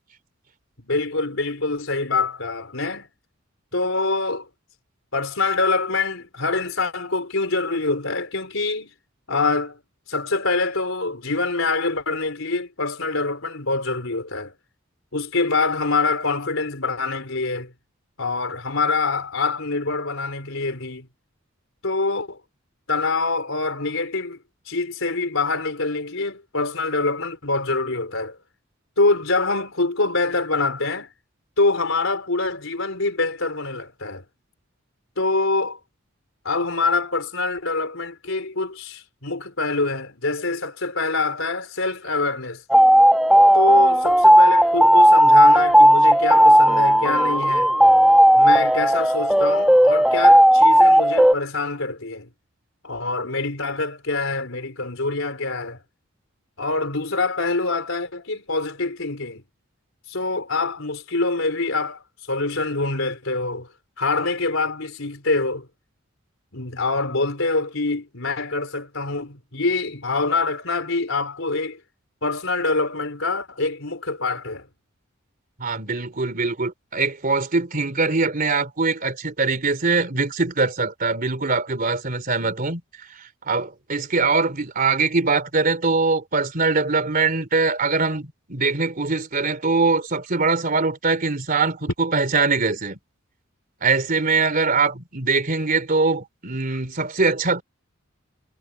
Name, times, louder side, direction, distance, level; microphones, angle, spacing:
voice 1, 0.8-3.1 3.7-4.5 5.1-8.9 9.3-9.8 10.1-14.5 15.1-17.7 18.2-21.1 21.8-22.4 22.9-24.4 24.7-28.4 29.0-31.1 31.6-34.2 35.2-35.8 36.4-42.6 43.5-47.7 48.3-52.3 52.8-55.8 56.6-59.4 60.1-62.0 62.3-63.7 64.0-65.7 66.5-71.8 72.2-74.7, left 3 dB, 75° left, 4.2 m, -25 dB
sound 1, 42.7-51.3, equal, ahead, 1.0 m, -14 dB
voice 2, 75.6-82.8 83.1-93.0 93.8-97.6, right 4 dB, 45° right, 3.0 m, -22 dB
head